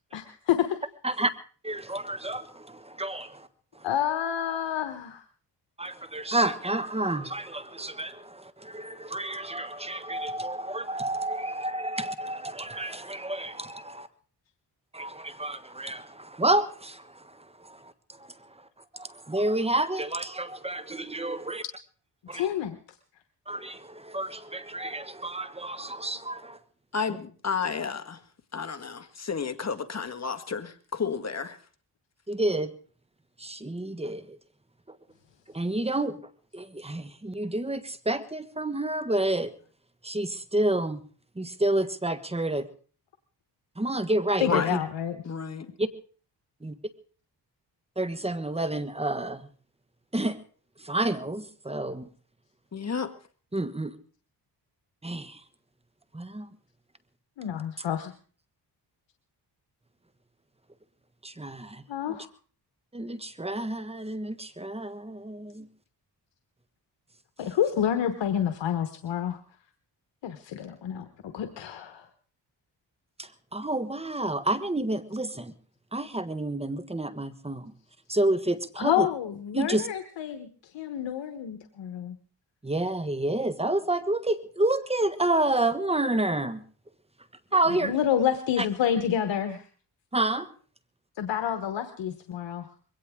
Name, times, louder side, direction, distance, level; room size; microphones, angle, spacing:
voice 1, 0.1-0.8 3.8-5.2 22.3-22.8 44.4-45.2 57.4-58.1 61.9-62.3 67.4-69.4 70.2-71.1 71.3-72.1 78.8-80.5 80.7-82.2 87.7-89.7 91.2-92.7, left 9 dB, 85° left, 1.3 m, -28 dB
voice 2, 1.6-3.5 3.7-3.9 5.8-14.1 14.9-17.9 18.2-18.3 18.9-21.6 22.3-22.5 23.5-26.6 32.3-32.7 33.4-34.4 35.5-36.2 36.5-39.5 40.0-41.0 41.4-42.7 43.8-44.8 45.8-45.9 46.6-46.7 48.0-49.4 50.1-50.4 50.8-52.1 53.5-53.9 55.0-55.4 56.1-56.5 61.2-62.2 62.9-65.7 73.2-75.5 75.9-77.7 78.1-79.1 79.5-79.9 82.6-86.6 87.5-88.0 88.6-88.7 90.1-90.5, right 1 dB, 15° right, 1.4 m, -29 dB
voice 3, 26.9-28.2 28.5-31.6 44.4-44.8 45.3-45.7 52.7-53.1, left 6 dB, 35° left, 1.7 m, -31 dB
22.0 x 17.0 x 3.7 m
cardioid pair, 75°, 43 cm